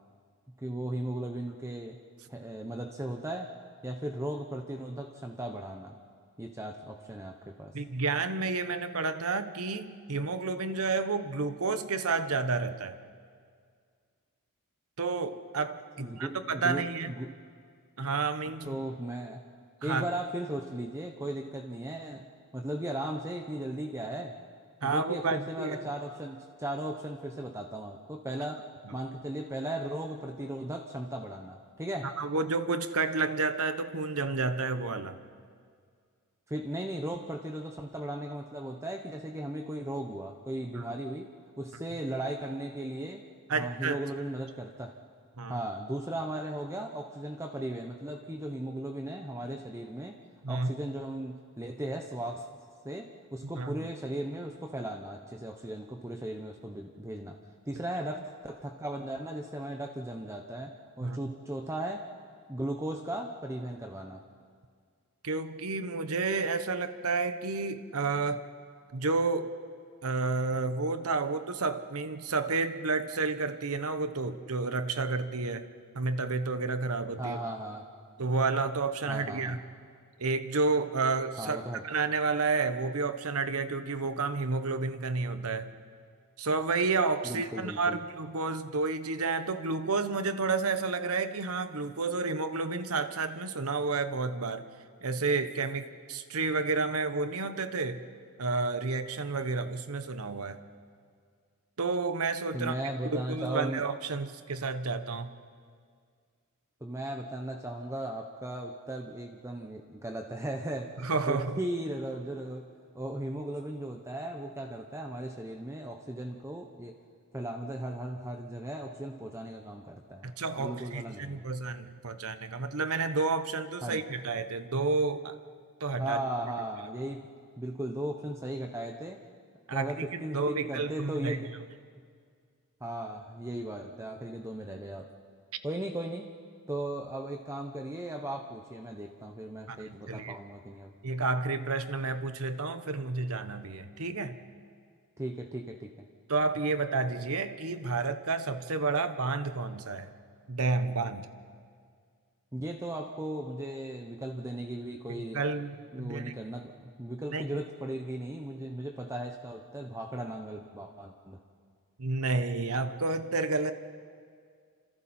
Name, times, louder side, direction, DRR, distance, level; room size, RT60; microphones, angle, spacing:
voice 1, 0.6-2.0 2.3-3.5 3.8-6.0 6.4-7.7 16.0-16.8 17.2-17.3 18.6-19.4 19.8-22.2 22.5-24.3 24.8-28.6 28.9-32.1 36.5-41.3 41.6-43.2 43.5-44.9 45.5-50.2 50.5-52.5 52.8-57.4 57.7-62.1 62.5-64.2 77.2-77.8 79.1-79.6 81.4-81.8 87.2-88.0 102.5-103.8 106.8-112.7 112.9-116.9 117.3-120.3 120.6-121.5 123.8-124.0 126.0-127.2 127.6-129.2 129.7-131.5 132.8-135.1 135.6-136.3 136.7-140.9 145.2-145.9 152.5-155.4 155.9-161.4, right 1 dB, 15° right, 2 dB, 0.9 m, -37 dB
voice 2, 7.7-13.0 15.0-17.1 18.0-18.8 19.8-20.1 24.8-25.8 32.2-35.2 40.8-40.9 43.5-44.0 45.4-45.6 50.4-50.7 53.4-53.9 61.0-61.2 65.2-68.4 68.9-69.5 70.0-75.7 75.9-77.4 78.2-79.6 80.2-85.7 86.4-94.7 95.0-98.0 98.4-100.6 101.8-102.7 103.1-105.3 111.0-111.6 120.2-125.4 125.8-126.2 129.7-131.5 139.7-140.4 141.0-144.4 146.3-150.1 150.5-151.3 155.1-156.3 157.3-157.4 162.0-163.7, right 3 dB, 80° right, 10 dB, 1.1 m, -30 dB
30.0 x 26.5 x 4.4 m, 2.1 s
head